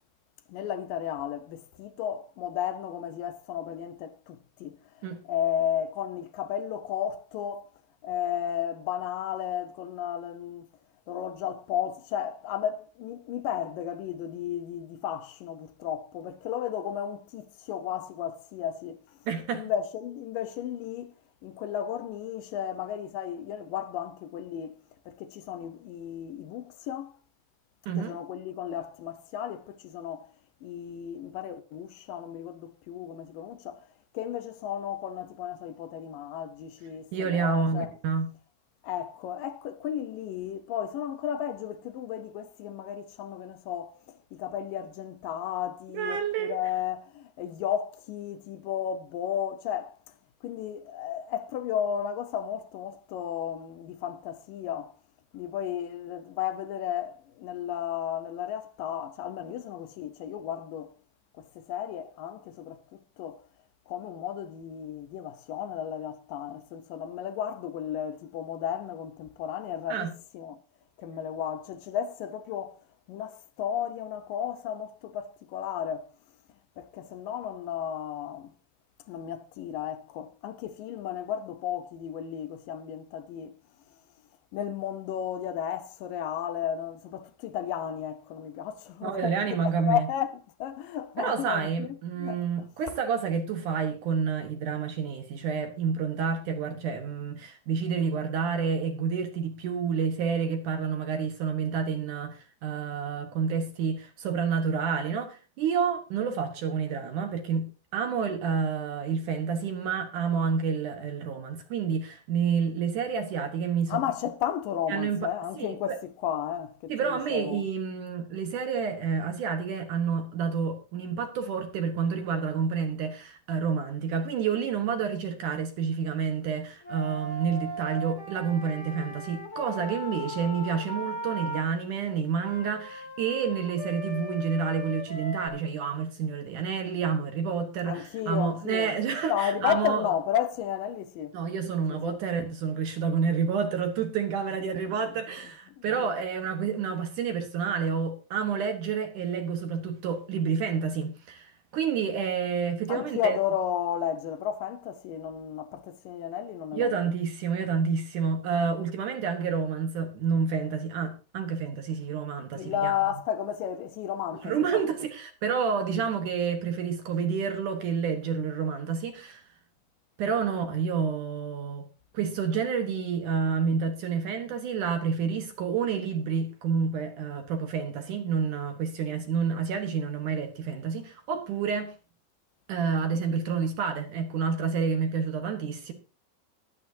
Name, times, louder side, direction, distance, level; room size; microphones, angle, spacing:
voice 1, 0.5-7.7 8.0-10.7 11.1-19.0 19.5-21.1 21.4-24.8 25.1-27.2 28.0-30.3 30.6-33.8 34.1-37.9 38.8-50.0 50.4-54.9 55.3-60.9 61.4-62.8 63.2-63.4 63.9-70.1 70.3-70.6 71.0-72.8 73.1-76.1 76.8-78.5 79.1-83.6 84.5-89.4 89.9-92.7 113.9-117.6 137.9-139.0 139.3-141.4 141.9-142.2 144.9-145.0 145.9-146.1 152.9-156.9 162.5-164.8 165.9-166.0, left 10 dB, 75° left, 2.2 m, -33 dB
voice 2, 19.3-19.7 27.9-28.2 37.1-38.3 45.9-46.6 69.9-70.1 89.0-90.1 91.2-107.7 107.9-114.0 114.9-115.3 115.6-116.0 116.9-140.1 141.3-153.4 156.7-163.0 164.4-169.4 170.2-171.9 172.1-181.9 182.7-185.9, right 6 dB, 65° right, 2.3 m, -29 dB
Wind instrument woodwind instrument, 126.8-131.7 132.3-135.5, equal, 25° left, 1.8 m, -38 dB
22.5 x 8.8 x 2.7 m
omnidirectional pair, 4.7 m